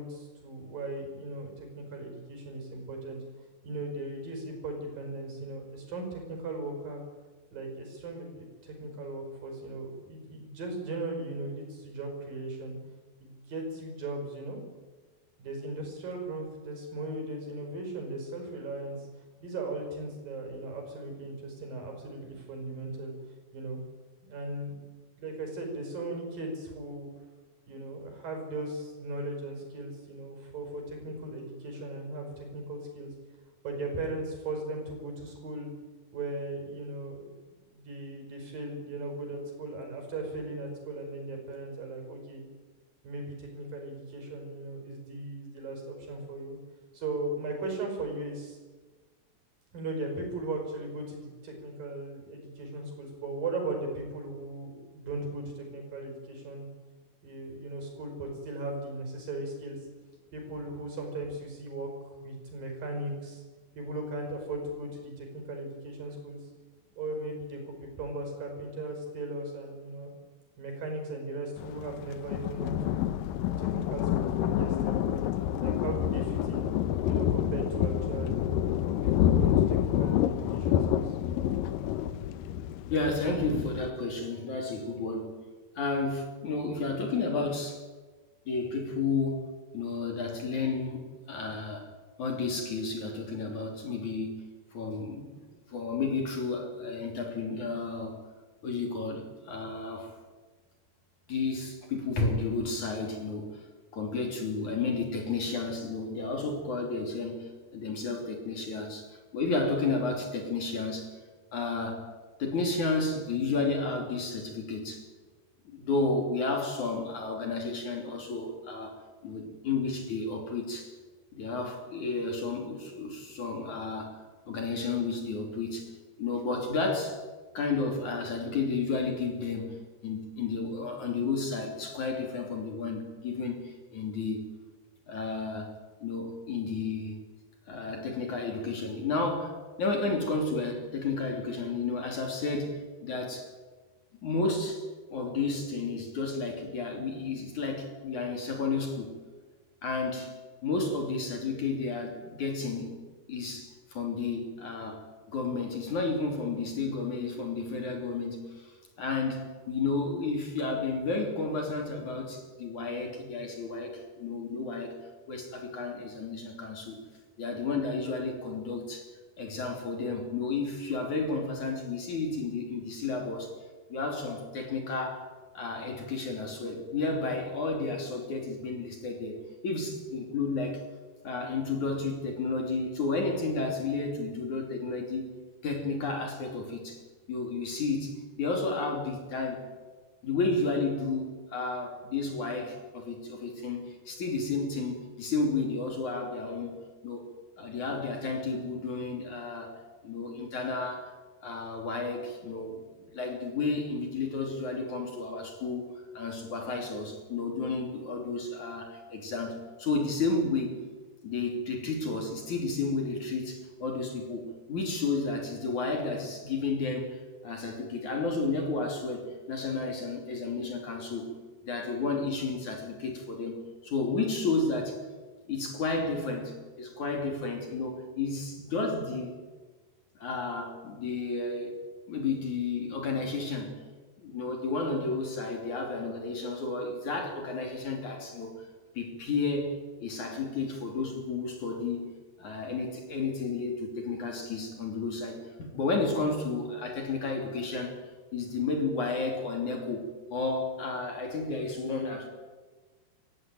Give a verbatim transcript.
points to why you know technical education is important. You know, they reduce import dependence. You know, a strong technical worker, like a strong technical workforce, you know, it, it just generally you know leads to job creation. It gets you jobs. You know, there's industrial growth, there's more, there's innovation, there's self-reliance. These are all things that are, you know absolutely interesting, are absolutely fundamental. You know, and like I said, there's so many kids who you know have those knowledge and skills, you know, for, for technical education and have technical skills, but their parents force them to go to school where you know they they fail, they're not good at school, and after failing at school, and then their parents are like, okay, maybe technical education, you know, is the is the last option for you. So my question for you is, you know, there are people who actually go to technical education schools, but what about the people who don't go to technical education, you, you know, school, but still have the necessary skills? People who sometimes you see work with mechanics, people who can't afford to go to the technical education schools, or maybe they could be plumbers, carpenters, tailors, and you know, mechanics and the rest who have never even gone to technical schools. But yes, like how do they fit in, you know, compared to actual people who go to technical education schools? Yeah, thank you for that question. That's a good one. And you know, if you are talking about the people you know that learn uh, all these skills you are talking about, maybe from for maybe through uh, entrepreneur, what do you call uh, these people from the roadside, you know, compared to I mean the technicians, you know, they are also call themselves themselves technicians. But if you are talking about technicians, uh, technicians they usually have these certificates. Though we have some uh, organization also uh, you know, in which they operate, they have uh, some some uh, organization which they operate. You know, but that kind of uh, certificate they usually give them in, in the on the roadside is quite different from the one given in the uh, you know in the uh, technical education. Now, then when when it comes to uh, technical education, you know, as I've said that most of these things is just like they are we- it's like we are in secondary school, and most of the certificate they are getting is from the uh, government. It's not even from the state government, it's from the federal government. And you know, if you have been very conversant about the WAEC, there is a WAEC, you know, you know WAEC, West African Examination Council. They are the one that usually conduct exam for them. You know, if you are very conversant, we see it in the in the syllabus. We have some technical uh, education as well, whereby all their subject is being listed there. If it include like uh, introductory technology, so anything that's related to introductory technology, technical aspect of it, you you see it. They also have the time. The way you usually do uh, this WAEC of it of a thing, still the same thing, the same way they also have their own, you know, uh, they have their timetable during uh, you know internal uh, WAEC, you know, like the way invigilators usually comes to our school and supervise us, you know, during all those uh, exams. So the same way they, they treat us, it's still the same way they treat all those people, which shows that it's the WAEC that is giving them a certificate. And also NECO as well, National Exam- Examination Council, they are the one issuing certificate for them. So which shows that it's quite different. It's quite different. You know, it's just the uh, the uh, maybe the organization, you know, the one on the roadside, they have an organization. So it's that organization that you know prepare a certificate for those people who study uh, anything anything related to technical skills on the roadside. But when it comes to uh, technical education, is the maybe WAEC or NECO, or uh, I think there is one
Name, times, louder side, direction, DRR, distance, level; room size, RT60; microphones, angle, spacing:
voice 1, 0.0-3.2 3.6-7.0 7.5-12.8 13.2-14.6 15.4-23.1 23.5-23.8 24.2-24.9 25.2-27.1 27.7-33.1 33.6-35.7 36.1-37.5 37.7-42.4 43.0-46.6 46.9-48.6 49.7-56.7 57.2-59.9 60.3-63.4 63.7-66.5 67.0-70.1 70.6-75.2 75.6-76.7 77.0-78.6 79.0-81.2, right 2 dB, 55° right, 3 dB, 6.8 m, -37 dB
Thunder, 71.6-83.9, left 11 dB, 75° left, 2.2 m, -28 dB
voice 2, 82.9-85.4 85.8-87.8 88.5-89.4 89.7-91.8 92.2-95.3 95.7-98.2 98.6-100.1 101.3-103.6 103.9-109.1 109.3-111.1 111.5-112.0 112.4-115.1 115.7-119.0 119.2-120.9 121.3-124.1 124.5-125.9 126.2-127.2 127.5-134.5 135.1-135.7 136.0-137.2 137.7-139.5 139.8-143.5 144.2-144.8 145.1-149.1 149.8-150.3 150.6-153.0 153.3-164.9 165.3-167.0 167.4-169.1 169.4-173.5 173.9-175.2 175.5-179.4 179.6-180.9 181.2-185.3 185.6-187.0 187.3-189.6 190.2-196.8 197.0-197.3 197.6-199.8 200.0-201.1 201.4-205.9 206.1-210.8 211.2-221.4 221.6-225.0 225.5-229.4 230.2-231.7 232.1-233.8 234.2-238.7 238.9-248.0 248.3-252.3, left 3 dB, 50° left, 3 dB, 4.2 m, -32 dB
27.5 x 15.5 x 9.2 m, 1.3 s
omnidirectional pair, 4.7 m